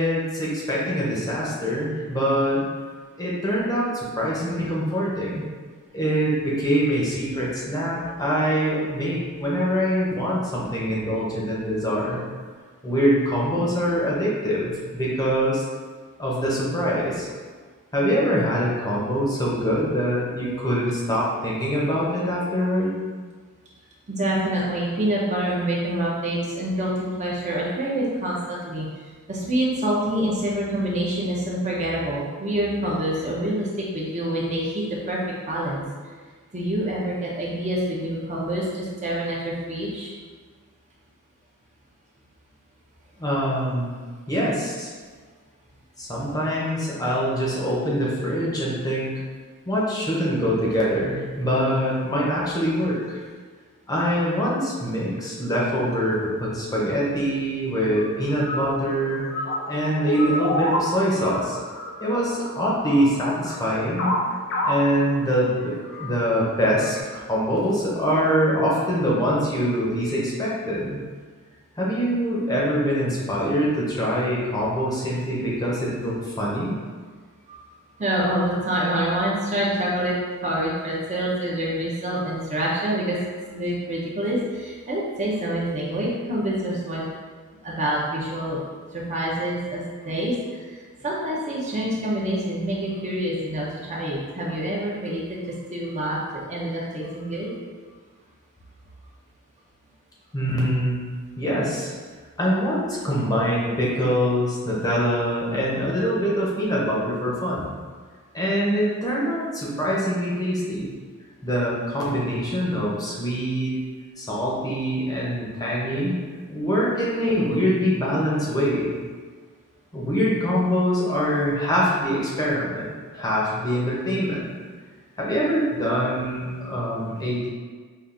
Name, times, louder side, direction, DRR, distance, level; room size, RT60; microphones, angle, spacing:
voice 1, 0.0-2.6 3.2-5.4 5.9-12.2 12.8-15.7 16.2-17.3 17.9-23.0 43.2-44.0 44.3-44.9 46.0-49.1 49.7-53.2 53.9-56.1 56.4-59.2 59.7-61.6 62.0-64.1 64.6-65.7 66.0-71.0 71.8-76.7 100.3-101.9 102.4-107.7 108.3-110.9 111.4-113.8 114.2-116.2 116.5-118.9 119.9-124.5 125.2-127.5, equal, 15° left, -6 dB, 0.7 m, -24 dB
voice 2, 24.1-35.2 35.5-35.8 36.5-40.1 77.5-77.6 78.0-80.1 80.4-83.2 83.5-87.0 87.6-88.6 88.9-97.5, right 1 dB, 30° right, -5 dB, 0.7 m, -26 dB
sound 1, 58.0-67.0, left 1 dB, 55° left, 0.5 m, -30 dB
5.4 x 2.5 x 2.5 m, 1.5 s
head